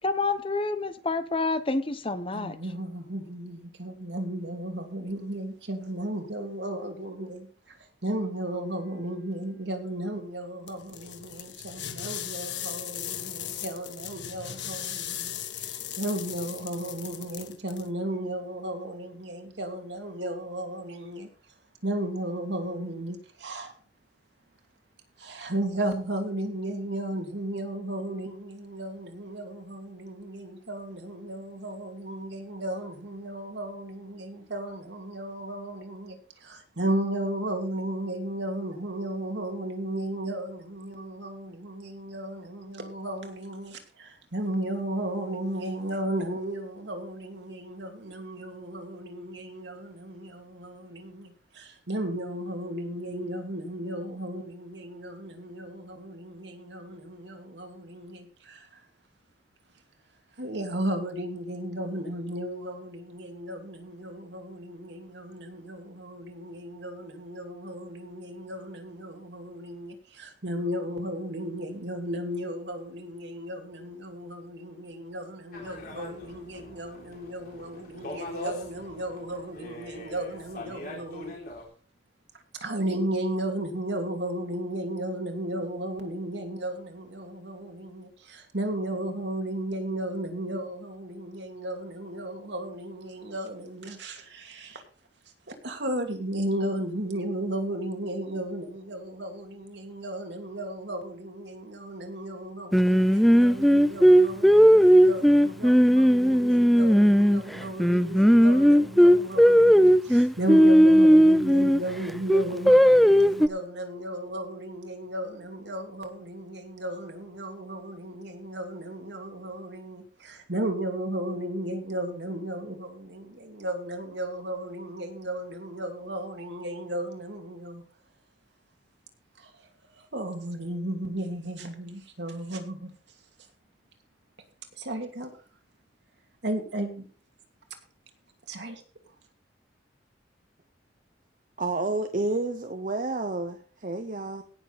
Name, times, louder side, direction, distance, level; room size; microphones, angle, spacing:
voice 1, 0.0-2.6, left 3 dB, 30° left, 1.0 m, -28 dB
voice 2, 2.3-7.8 8.0-21.3 21.8-23.7 25.2-58.8 60.4-81.3 82.5-94.8 95.5-127.9 129.4-132.9 134.7-135.3 136.4-137.0 138.5-138.8, right 1 dB, 75° right, 2.7 m, -34 dB
sound 1, 10.7-17.9, left 10 dB, 80° left, 1.5 m, -37 dB
sound 2, 75.5-81.6, left 1 dB, 50° left, 4.1 m, -42 dB
Singing, 102.7-107.4 107.8-111.8 112.3-113.5, equal, ahead, 0.4 m, -17 dB
voice 3, 141.6-144.4, right 2 dB, 45° right, 0.9 m, -30 dB
17.5 x 7.4 x 4.2 m
head